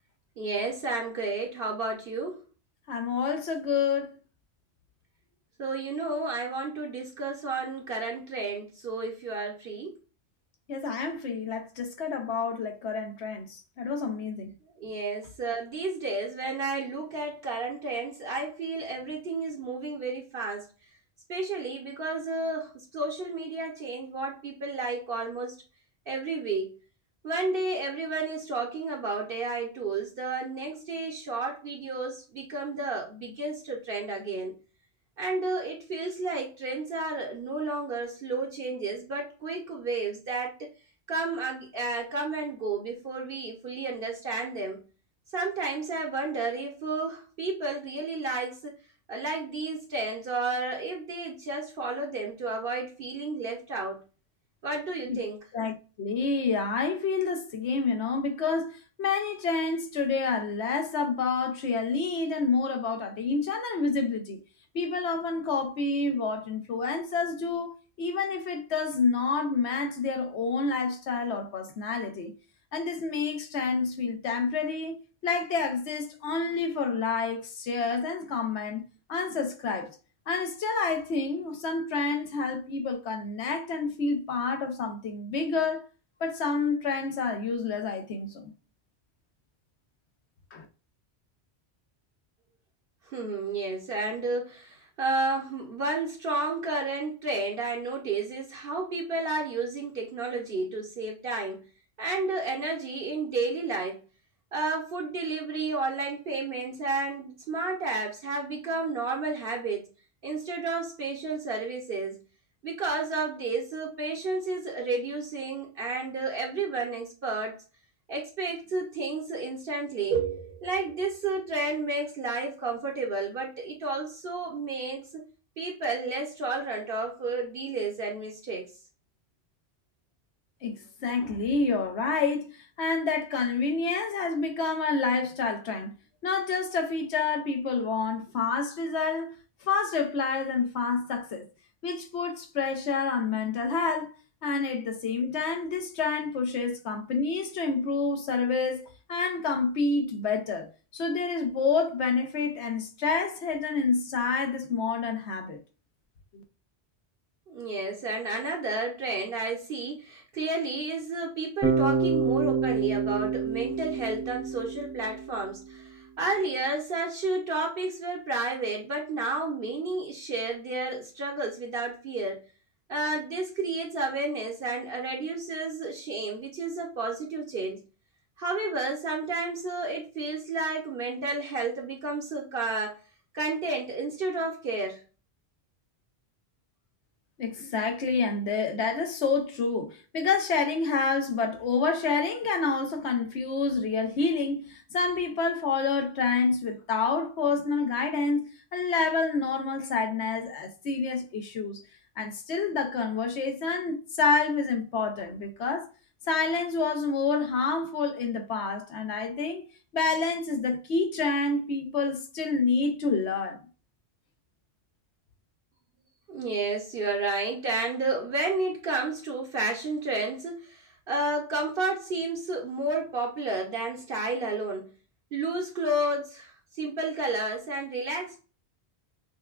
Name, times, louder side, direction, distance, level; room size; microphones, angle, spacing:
voice 1, 0.4-2.4 5.6-9.9 14.8-20.7 21.3-25.6 26.1-26.7 27.2-34.6 35.2-40.5 41.1-44.8 45.3-48.7 49.1-54.0 54.6-55.4 93.1-101.6 102.0-104.0 104.5-109.9 110.2-112.2 112.6-117.6 118.1-125.2 125.6-128.7 157.5-172.4 172.9-177.8 178.4-182.9 183.3-185.0 216.3-224.9 225.3-228.4, right 3 dB, 60° right, 1.0 m, -31 dB
voice 2, 2.9-4.1 10.7-14.5 55.1-55.2 55.5-64.4 64.7-72.3 72.7-74.9 75.2-79.9 80.3-85.8 86.2-88.5 90.5-90.7 130.6-132.5 132.8-135.9 136.2-139.3 139.6-141.4 141.8-144.1 144.4-150.7 150.9-155.6 156.3-156.4 187.4-198.5 198.7-201.8 202.2-205.9 206.3-209.6 209.9-213.6, left 4 dB, 80° left, 1.1 m, -28 dB
Bass guitar, 161.6-165.7, right 6 dB, 10° right, 0.7 m, -27 dB
5.8 x 2.2 x 2.4 m
omnidirectional pair, 1.1 m